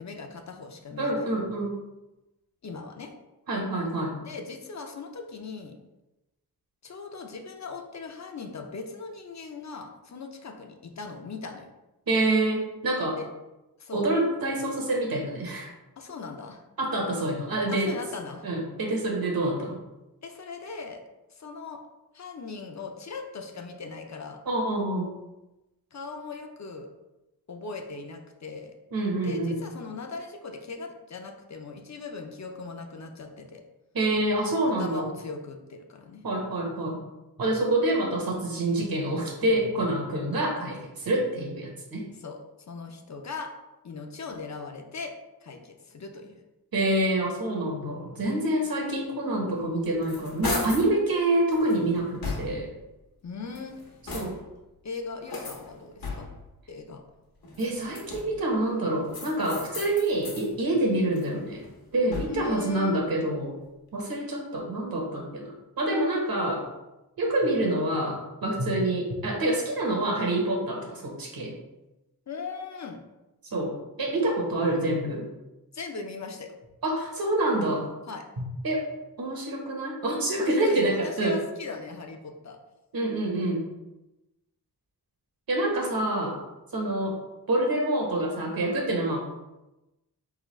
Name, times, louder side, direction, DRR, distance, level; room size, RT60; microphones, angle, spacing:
voice 1, 0.0-1.3 2.6-3.1 4.2-5.8 6.8-11.7 13.2-13.3 13.8-14.1 16.0-16.6 17.7-18.5 20.2-21.0 21.3-21.8 22.1-24.4 25.9-26.9 27.5-28.7 29.2-33.6 34.8-36.2 42.2-42.4 42.7-43.5 43.8-45.1 45.4-46.4 53.2-53.8 54.8-56.3 56.7-57.0 62.3-63.1 72.3-73.0 75.7-76.6 78.1-78.3 80.4-82.6, left 4 dB, 45° left, 4 dB, 0.6 m, -39 dB
voice 2, 1.0-1.8 3.5-4.1 12.1-13.2 13.9-15.7 16.8-17.9 18.4-19.8 24.5-25.1 28.9-29.6 33.9-35.1 36.2-37.0 37.4-42.0 46.7-52.7 54.1-54.4 57.6-61.6 61.9-63.5 63.9-66.6 67.2-71.5 73.5-75.3 76.8-77.9 78.4-78.8 79.2-81.4 82.9-83.6 85.5-86.4 86.7-87.2 87.5-89.2, right 1 dB, 65° right, 0 dB, 1.3 m, -27 dB
sound 1, 49.6-50.9 51.5-52.8 53.4-54.6 55.3-56.5 57.4-58.5 59.1-60.5 60.9-62.6, left 3 dB, 65° left, 1.0 m, -37 dB
4.3 x 3.7 x 3.1 m, 0.99 s
wide cardioid pair, 105°, 38 cm